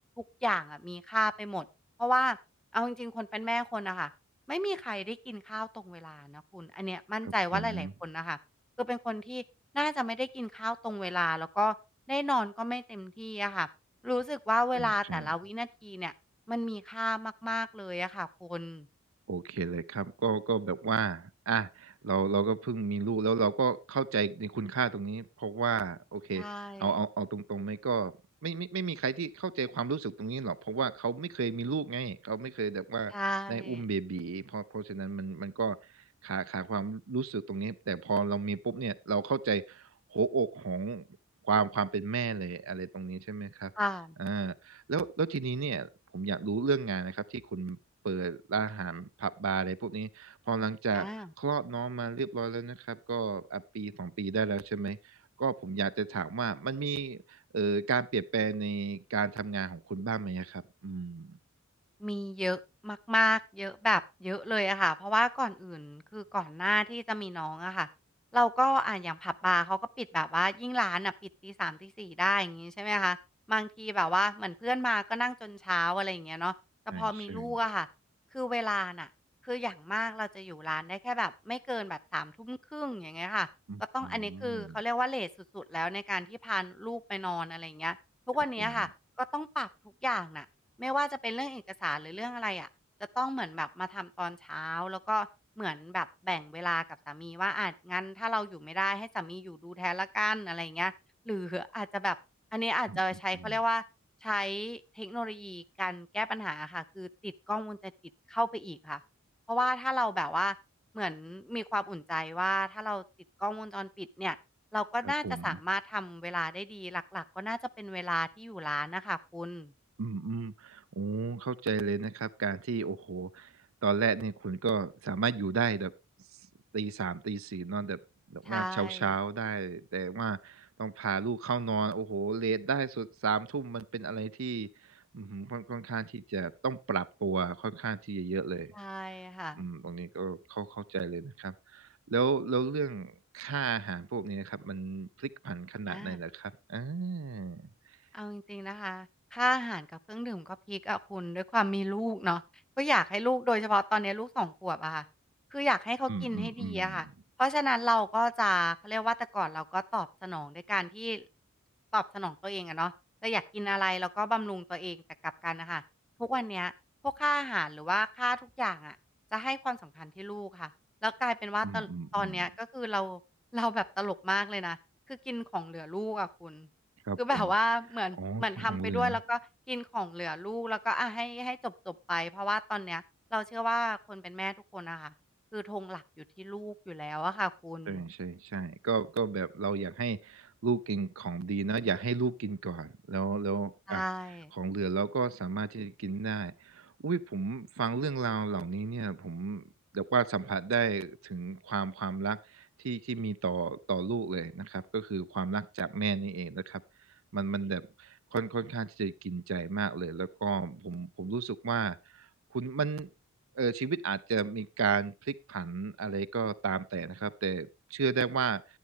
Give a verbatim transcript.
ทุกอย่างอะมีค่าไปหมด เพราะว่าเอาจริง ๆ คนเป็นแม่คนน่ะค่ะ ไม่มีใครได้กินข้าวตรงเวลานะคุณ อันเนี้ยมั่นใจว่า หลาย ๆ คนน่ะค่ะ คือเป็นคนที่น่าจะไม่ได้กินข้าวตรงเวลา แล้วก็ได้นอนก็ไม่เต็มที่อะค่ะ รู้สึกว่า เวโอเค ลาแต่ละวินาทีเนี่ยมันมีค่ามาก ๆ เลยอะค่ะคุณ โอเคเลยครับ ก็ ก็แบบว่า อา เรา เราก็เพิ่งมีลูก แล้วเราก็เข้าใจในคุณค่าตรงนี้ เพราะว่า โอเค ใชเอา เอา ่ เอาตรง ๆ ไหม ก็ไม่ ไม่ ไม่มีใครที่เข้าใจความรู้สึกตรงนี้หรอก เพราะว่าเขาไม่เคยมีลูกไง เขาไม่เคยแบบว่าใชได้อุ้ม่ เบบี๋ เพราะ เพราะฉะนั้นมัน มันก็ขาด ขาดความรู้สึกตรงนี้ แต่พอเรามีปุ๊บเนี่ย เราเข้าใจหัวอกของความ ความเป็นแม่เลย อะไรตรงนี้ ใช่ไหมครับ ค่ะ อา แล้ว แล้วทีนี้เนี่ย ผมอยากรู้เรื่องงานนะครับ ที่คุณเปิดร้านอาหาร ผับบาร์ อะไรพวกนี้ พอหลังจาอกา คลอดน้องมาเรียบร้อยแล้วนะครับ ก็ อ่า ปี สอง ปีได้แล้วใช่ไหม ก็ผมอยากจะถามว่า มันมี เอ่อ การเปลี่ยนแปลงในการทำงานของคุณบ้างไหมอะครับ? อืม มีเยอะมาก ๆ เยอะแบบเยอะเลยอะค่ะ เพราะว่าก่อนอื่น คือก่อนหน้าที่จะมีน้องอะค่ะ เราก็ อะ อย่างผับบาร์เขาก็ปิดแบบว่า ยิ่งร้านน่ะปิดตี สาม ตี สี่ ได้ อย่างงี้ใช่ไหมคะ บางทีแบบว่าเหมือนเพื่อนมาก็นั่งจนเช้า อะไรอย่างเงี้ยเนาะ แต่พอมีใช่ ๆ ลูกอะค่ะ คือเวลาน่ะ คืออย่างมากเราจะอยู่ร้านได้แค่แบบไม่เกินแบบ สามทุ่มครึ่ง อย่างเงี้ยค่ะ ก็ตอื้อฮ้ือ อันนี้คือเขาเรียกว่าเลตสุด ๆ แล้วในการที่พาลูกไปนอน อะไรอย่างเงี้ย ทุกวครัันเนี้ยค่ะ บผม ก็ต้องปรับทุกอย่างน่ะ ไม่ว่าจะเป็นเรื่องเอกสาร หรือเรื่องอะไรอะ จะต้องเหมือนแบบมาทำตอนเช้า แล้วก็เหมือนแบบแบ่งเวลากับสามีว่า อะ งั้นถ้าเราอยู่ไม่ได้ให้สามีอยู่ดูแทนแล้วกัน อะไรอย่างเงี้ย หรืออาจจะแบบ อันนี้อาจจะใช้ เขาเรียกว่า ใช้เทคโนโลยีการแก้ปัญหาอะค่ะ คือติดกล้องวงจรปิดเข้าไปอีกค่ะ เพราะว่าถ้าเราแบบว่าเหมือนมีความอุ่นใจว่า ถ้าเราติดกล้องวงจรปิดเนี่ย เราก็นครับ่าจะสาผม มารถทำเวลาได้ดี หลัก ๆ ก็น่าจะเป็นเวลาที่อยู่ร้านน่ะค่ะคุณ อืม ๆ อ๋อ เข้าใจเลยนะครับ การที่ โอ้โฮ ตอนแรกนี่คุณก็สามารถอยู่ได้แบบ ส ตี สาม ตี สี่ นอนแบบ แบบใชว่าเช้า ่ ๆ ได้ แต่ว่าต้องพาลูกเข้านอน โอ้โฮ เลตได้สุด สาม ทุ่ม มันเป็นอะไรที่ อื้อฮือ ค่อน ค่อนข้างที่จะต้องปรับตัวค่อนข้างที่จะเยอะเลย ใช่ค่อืะ ม ตรงนี้ก็เข้า เข้าใจเลยนะครับ แล้ว แล้วเรื่องค่าอาหารพวกนี้ครับ มันพลิกผันขนาดไหนอา เหรอครับ? อา เอาจริง ๆ นะคะ ค่าอาหารกับเครื่องดื่มก็พลิกอะคุณ ด้วยความมีลูกเนาะ ก็อยากให้ลูก โดยเฉพาะตอนนี้ลูก สอง ขวบอะค่ะ คืออยากให้เขาอืกินให้ดีม อะค่ะ ๆ ๆ เพราะฉะนั้นเราก็จะ เขาเรียกว่า แต่ก่อนเราก็ตอบสนองด้วยการที่ ตอบสนองตัวเองอะเนาะ เราอยากกินอะไรเราก็บำรุงตัวเอง แต่กลับกันน่ะค่ะ ทุกวันเนี้ยพวกค่าอาหาร หรือว่าค่าทุกอย่างอะจะให้ความสำคัญที่ลูกค่ะ แล้วกลายเป็นว่า อืตอน ตอนเนี้ย ม ๆ ๆ ก็คือเรา เราแบบตลกมากเลยนะ คือกินของเหลือลูกอะคุณ คือแบครับผม บว่าเหมือน อ๋อ เหมือนทำไปด้วย แล้วก็กินของเหลือลูก แล้วก็ อะ ให้ ให้จบ ๆ ไป เพราะว่าตอนเนี้ยเราเชื่อว่า คนเป็นแม่ทุกคนน่ะค่ะ คือธงหลักอยู่ที่ลูกอยู่แล้วอะค่ะคุณ ใช่ ๆ ๆ ก็ ก็แบบเราอยากให้ลูกกินของดีเนาะ อยากให้ลูกกินก่อน แล้ว แล้ว ใชอะ ่ ของเหลือเราก็สามารถที่จะกินได้ อุ๊ย ผมฟังเรื่องราวเหล่านี้เนี่ย ผมแบบว่าสัมผัสได้ถึงความ ความรักที่ ที่มีต่อ ต่อลูกเลยนะครับ ก็คือความรักจากแม่นี่เองนะครับ มัน มันแบบค่อน ค่อนข้างที่จะกินใจมากเลย แล้วก็ผม ผมรู้สึกว่า คุณ มัน เอ่อ ชีวิตอาจจะมีการพลิกผันอะไรก็ตามแต่นะครับ แต่เชื่อได้ว่า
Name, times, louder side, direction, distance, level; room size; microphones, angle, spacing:
voice 1, 0.2-1.7 2.0-2.4 2.7-4.1 4.5-8.4 8.8-9.4 9.7-11.7 12.1-13.7 14.0-16.1 16.5-18.9 26.4-26.9 33.1-33.8 43.8-44.1 50.9-51.3 62.0-67.9 68.3-71.1 71.4-73.2 73.5-76.5 76.9-77.9 78.3-79.1 79.4-83.5 83.9-85.3 85.5-88.0 88.3-88.9 89.2-89.7 90.0-90.5 90.8-92.7 93.2-95.3 95.6-100.9 101.3-102.2 102.5-103.9 104.2-107.9 108.3-109.0 109.5-110.6 110.9-113.0 113.4-114.4 114.7-119.7 128.5-129.0 138.8-139.7 145.9-146.2 148.1-152.4 152.8-155.0 155.5-157.1 157.4-161.3 161.9-162.9 163.2-165.8 166.2-166.7 167.0-169.0 169.3-170.7 171.0-171.9 172.1-173.2 173.5-174.8 175.1-176.7 177.2-179.4 179.7-183.0 183.3-185.1 185.5-186.0 186.4-188.0 193.9-194.5, equal, 5° left, 0.5 m, -32 dB
voice 2, 7.2-7.9 14.7-15.3 19.3-26.4 26.8-28.1 28.4-33.1 33.5-35.8 36.2-39.8 40.1-41.0 41.4-43.7 44.2-47.8 48.0-51.1 51.4-55.0 55.4-61.4 76.9-77.6 83.7-84.8 88.6-88.9 102.9-103.6 115.0-115.6 120.0-123.5 123.8-125.9 126.7-128.0 128.3-134.7 135.1-138.7 139.6-147.7 156.1-157.0 171.6-172.4 177.1-177.5 178.2-179.2 187.9-194.0 194.5-199.6 199.9-206.8 207.3-212.3 212.5-213.1 213.5-218.6, right 5 dB, 85° right, 0.6 m, -32 dB
11.5 x 10.5 x 3.6 m
head